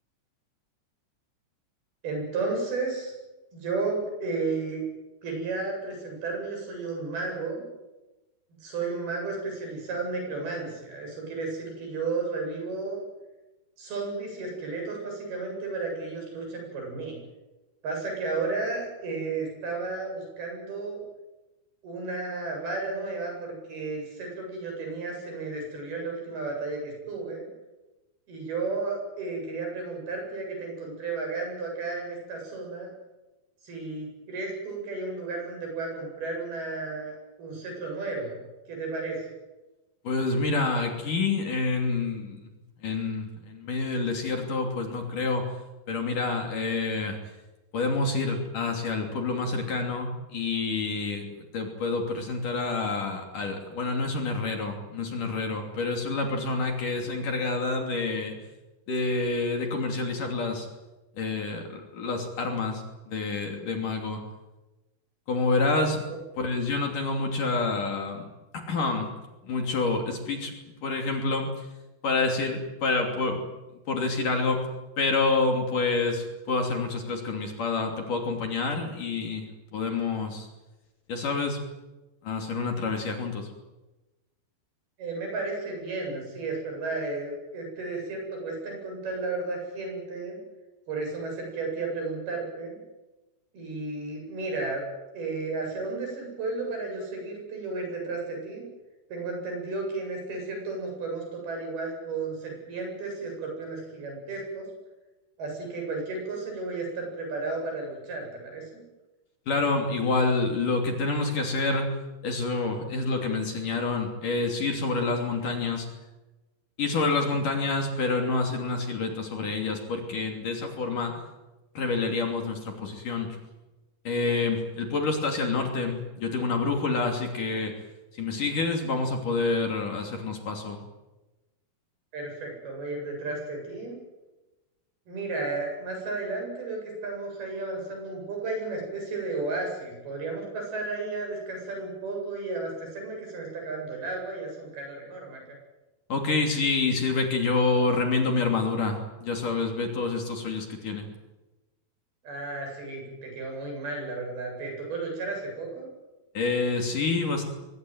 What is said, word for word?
Entonces, yo eh, quería presentarme, yo soy un mago, soy un mago especializado en necromancia. Eso quiere decir que yo revivo zombies y esqueletos básicamente para que ellos luchen por mí. Pasa que ahora eh, estaba buscando una vara nueva porque el cetro que yo tenía se me destruyó en la última batalla que estuve. Y yo eh, quería preguntarte, ya que te encontré vagando acá en esta zona, si crees tú que hay un lugar donde pueda comprar una, un cetro nuevo. ¿Qué te parece? Pues mira, aquí en, en, en medio del desierto, pues no creo, pero mira, eh, podemos ir hacia el pueblo más cercano y te puedo presentar a, al, bueno, no es un herrero, no es un herrero, pero es la persona que es encargada de, de, de comercializar las, eh, las armas de, de mago. Como verás, Oh, pues yo no tengo mucha mucho speech, por ejemplo, para decir para por, por decir algo, pero pues puedo hacer muchas cosas con mi espada. Te puedo acompañar y podemos, ya sabes, hacer una travesía juntos. eh, me parece bien, sí, es verdad. Eh, este desierto cuesta encontrar la verdad gente, por eso me acerqué a ti a preguntarte. Y mira, eh, ¿hacia dónde es el pueblo para yo seguirte? Yo voy a ir detrás de ti. Tengo entendido que en este desierto nos podemos topar igual con serpientes y escorpiones gigantescos, así que cualquier cosa yo voy a estar preparado para luchar, ¿te parece? Claro, igual lo que tenemos que hacer, eso es lo que me enseñaron, es ir sobre las montañas, ir sobre las montañas, pero no hacer una silueta sobre ellas, porque de esa forma revelaríamos nuestra posición. Eh, el pueblo está hacia el norte, yo tengo una brújula, así que si me sigues vamos a poder hacernos paso. Perfecto, voy a ir detrás de ti. Mira, más adelante veo que estamos ahí avanzando un poco, hay una especie de oasis. ¿Podríamos pasar ahí a descansar un poco y abastecerme que se me está acabando el agua y hace un calor enorme acá? Ok, sí, sirve que yo remiendo mi armadura, ya sabes, ve todos estos hoyos que tiene. Ah, sí, te quedó muy mal, la verdad. ¿Te tocó luchar hace poco? Eh, sí, bastante.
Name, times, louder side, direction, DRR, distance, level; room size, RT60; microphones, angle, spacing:
voice 1, 2.0-3.1 3.5-4.8 5.2-7.6 8.6-13.0 13.8-17.2 17.8-21.0 21.8-27.5 28.3-32.9 33.6-38.4 38.7-39.3 85.0-90.4 90.9-92.8 93.5-94.8 95.1-98.6 99.1-104.7 105.4-108.8 132.1-134.0 135.1-145.6 152.2-155.9, right 3 dB, 60° right, 2 dB, 10.0 m, -33 dB
voice 2, 40.0-42.4 42.8-45.5 45.9-47.2 47.7-51.3 51.5-58.4 58.9-60.7 61.2-64.2 65.3-66.0 66.4-68.3 68.7-69.1 69.4-70.5 70.8-71.7 72.0-73.4 73.9-74.6 75.0-79.5 79.7-80.5 81.1-81.6 82.2-83.5 109.5-111.9 112.2-115.9 116.8-121.2 121.8-123.4 124.0-127.7 128.1-130.8 146.1-151.1 156.3-157.4, left 3 dB, 50° left, 3 dB, 4.2 m, -28 dB
23.5 x 19.0 x 9.4 m, 1.1 s
omnidirectional pair, 5.0 m